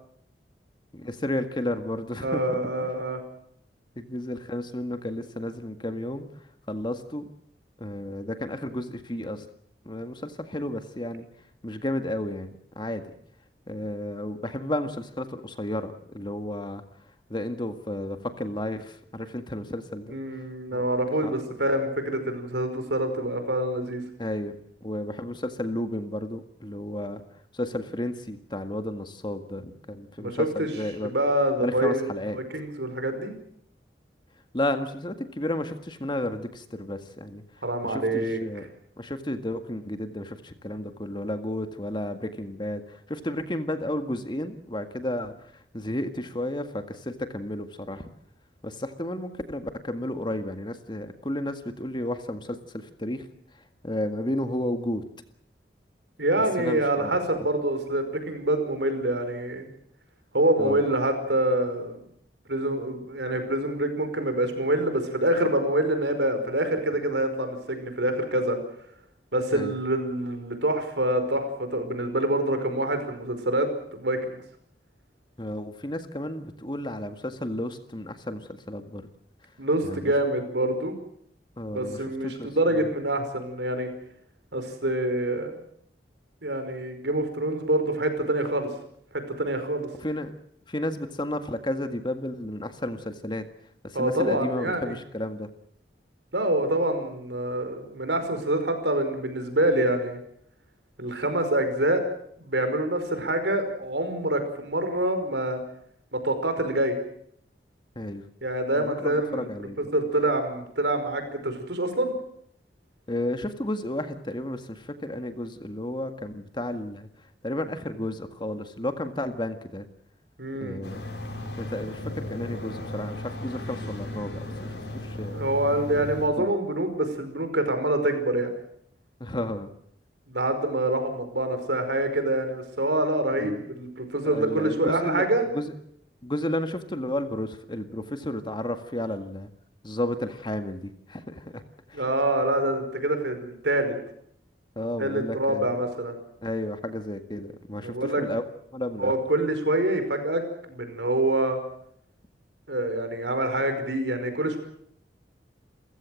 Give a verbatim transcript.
سيريال كيلر برضو. آه... الجزء الخامس منه كان لسه نازل من كام يوم، خلصته. آه، ده كان آخر جزء فيه أصلا. مسلسل حلو بس يعني مش جامد قوي يعني، عادي. آه، وبحب بقى المسلسلات القصيرة اللي هو The End of the Fucking Life. عارف انت المسلسل ده؟ مم، انا معرفوش اه. بس فاهم فكرة المسلسلات القصيرة بتبقى فعلا لذيذة. ايوه، وبحب مسلسل لوبين برضو اللي هو مسلسل فرنسي بتاع الواد النصاب ده، كان في ما مسلسل ابتدائي شفتش برضو. بقى ذا عارف، خمس حلقات. فايكنجز والحاجات دي؟ لا، المسلسلات الكبيرة ما شفتش منها غير ديكستر بس يعني. حرام ما شفتش عليك. ما شفتش ذا ووكينج ديد، ما شفتش الكلام ده كله، ولا جوت ولا بريكنج باد. شفت بريكنج باد اول جزئين وبعد كده زهقت شوية فكسلت اكمله بصراحة. بس احتمال ممكن ابقى اكمله قريب يعني. ناس كل الناس بتقول لي هو احسن مسلسل في التاريخ، آه، ما بينه هو وجوت. بس انا يعني مش على عارف حسب يعني. برضه، اصل بريكنج باد ممل يعني. هو اه. ممل حتى. بريزون يعني بريزون بريك ممكن ما يبقاش ممل، بس في الاخر بقى ممل ان هي بقى في الاخر كده كده هيطلع من السجن في الاخر كذا. بس ايوه. ال- اللي تحفة تحفة بالنسبة لي برضه رقم واحد في المسلسلات فايكنجز. آه، وفي ناس كمان بتقول على مسلسل لوست من احسن المسلسلات برضه. لوست آه، ما شفت. جامد برضه. اه، ما بس شفتوش مش بس لدرجة من أحسن يعني. أصل يعني جيم اوف ثرونز برضه في حتة تانية خالص. في حتة تانية خالص. وفي نا- في ناس بتصنف لا كازا دي بابل من احسن المسلسلات، بس هو الناس القديمه طبعا ما بتحبش يعني. الكلام ده. لا هو طبعا آه، من أحسن المسلسلات حتى بال- بالنسبة لي يعني. الخمس أجزاء بيعملوا نفس الحاجة، عمرك في مرة ما ما توقعت اللي جاي. ايوه. يعني انا دايما بكره تلاقي بتفرج عليه. البروفيسور طلع طلع معاك، انت مشفتوش اصلا. آه، شفت جزء واحد تقريبا بس مش فاكر انهي جزء، اللي هو كان بتاع ال... تقريبا اخر جزء خالص اللي هو كان بتاع البنك ده. امم. آه، بت- مش فاكر كان انهي جزء بصراحه، مش عارف الجزء الخامس ولا الرابع، بس ما شفتوش. هو يعني كتير. معظمهم بنوك، بس البنوك كانت عمالة تكبر يعني. اه. لحد ما راحوا المطبعة نفسها حاجة كده يعني. بس هو لا أيوة. رهيب البروفيسور ده كل شوية الجزء أحلى اللي حاجة. الجزء الجزء اللي انا شفته اللي هو البروف... البروفيسور اتعرف فيه على ال- الضابط الحامل دي. اه لا ده انت كده في التالت. اه، بقول تالت لك. رابع مثلا. ايوه، حاجه زي كده، ما بقول شفتوش من الاول لك ولا من هو الاخر. كل شوية يفاجئك بأن هو آه، يعني عمل حاجة جديدة يعني كل شوية.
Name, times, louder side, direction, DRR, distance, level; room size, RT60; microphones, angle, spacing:
voice 1, 0.9-2.9 4.0-6.3 6.7-7.3 7.8-9.5 9.9-11.3 11.6-13.0 13.7-16.8 17.3-20.2 20.7-20.9 21.2-21.3 24.2-27.2 27.5-31.1 31.6-32.4 34.5-37.4 37.8-38.7 39.0-45.3 45.7-48.1 48.6-52.6 53.0-53.3 53.8-55.0 56.6-57.1 60.6-60.9 69.5-69.8 75.4-79.1 79.8-80.1 81.6-82.9 90.0-90.3 90.7-93.5 93.8-95.5 108.0-108.2 108.7-109.9 113.1-117.1 117.4-119.9 120.6-121.0 121.6-125.4 126.4-126.5 129.2-129.7 133.4-133.6 134.2-135.3 135.5-135.7 136.2-139.5 139.8-141.6 141.9-142.0 144.8-145.8 146.4-148.4 148.7-149.1, left 1 dB, 25° left, 8 dB, 1.8 m, -32 dB
voice 2, 2.2-3.2 20.1-24.0 30.2-30.7 31.0-33.3 37.6-38.4 56.2-59.7 60.3-62.0 62.5-68.6 69.3-74.2 79.6-80.9 81.7-83.9 84.5-85.6 86.4-88.7 89.4-89.9 93.9-94.9 96.3-100.2 101.0-102.0 102.4-105.6 106.1-106.9 108.4-109.5 109.9-112.1 120.4-120.8 125.3-128.5 130.3-135.4 141.9-143.9 145.0-146.1 147.8-148.2 149.0-151.6 152.7-154.6, right 1 dB, 80° right, 8 dB, 5.2 m, -26 dB
sound 1, 120.8-126.3, left 1 dB, 80° left, 6.4 m, -36 dB
29.0 x 15.5 x 7.7 m, 0.68 s
head